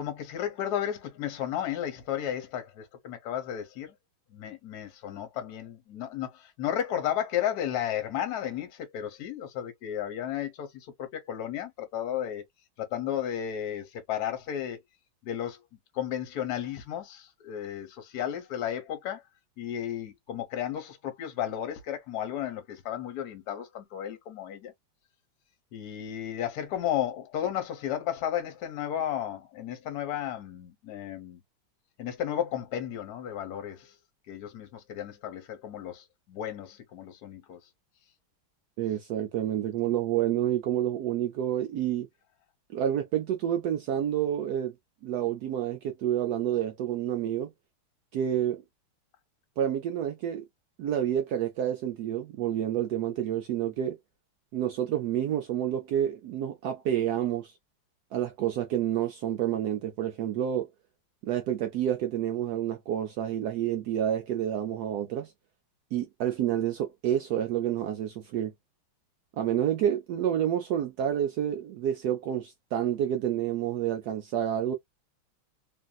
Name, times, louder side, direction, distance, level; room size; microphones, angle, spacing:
voice 1, 0.0-3.9 4.3-12.4 12.8-14.8 15.2-15.6 15.9-19.2 19.6-24.7 25.7-31.4 32.0-33.9 34.3-37.6, left 10 dB, 60° left, 1.3 m, -33 dB
voice 2, 38.8-42.1 42.7-44.7 45.0-47.5 48.1-48.6 49.6-50.4 50.8-54.0 54.5-57.5 58.1-60.7 61.2-65.3 65.9-68.5 69.4-74.7, right 10 dB, 80° right, 0.8 m, -29 dB
3.2 x 2.6 x 2.3 m
omnidirectional pair, 2.3 m